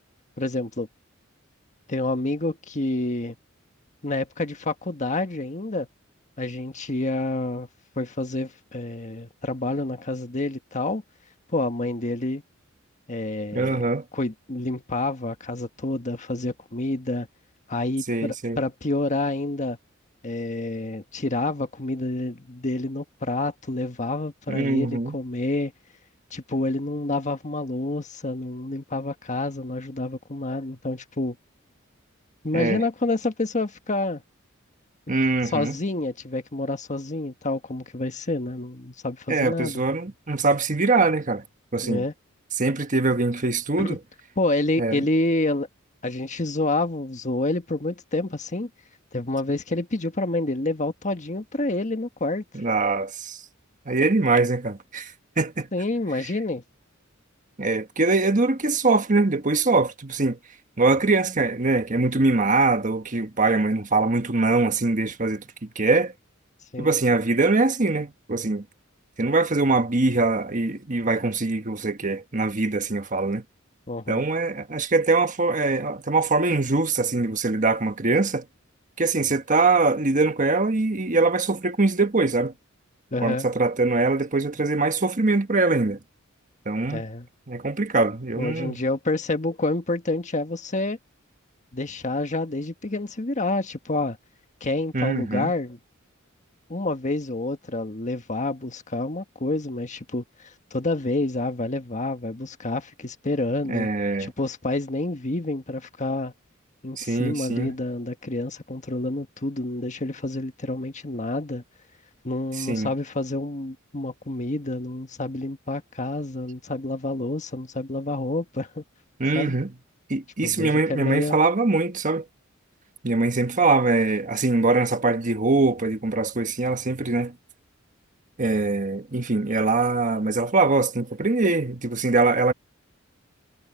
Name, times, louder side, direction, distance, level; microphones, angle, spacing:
voice 1, 0.4-0.9 1.9-3.4 4.0-5.9 6.4-7.7 8.0-11.0 11.5-12.4 13.1-13.8 14.1-17.3 17.7-19.8 20.2-25.7 26.3-31.4 32.4-34.2 35.5-39.8 41.8-42.1 43.8-44.0 44.4-45.7 46.0-48.7 49.1-52.4 55.7-56.6 66.7-66.9 73.9-74.3 83.1-83.4 86.9-87.3 88.4-91.0 91.7-94.2 94.6-95.8 96.7-103.9 104.2-106.3 106.8-111.6 112.2-118.8 119.3-119.5 120.4-121.4, left 2 dB, 35° left, 1.5 m, -28 dB
voice 2, 13.5-14.0 18.1-18.6 24.5-25.2 32.5-32.8 35.1-35.8 39.3-41.4 41.7-42.0 42.6-44.0 44.8-45.0 52.5-53.4 53.8-55.7 57.6-60.4 60.8-66.1 66.8-68.6 69.2-73.4 74.1-78.5 79.0-82.5 83.2-86.0 86.6-87.0 87.5-88.8 94.9-95.5 103.7-104.3 107.0-107.7 112.6-112.9 119.2-119.7 120.1-122.2 123.0-127.3 128.4-132.5, right 3 dB, 40° right, 1.4 m, -23 dB
head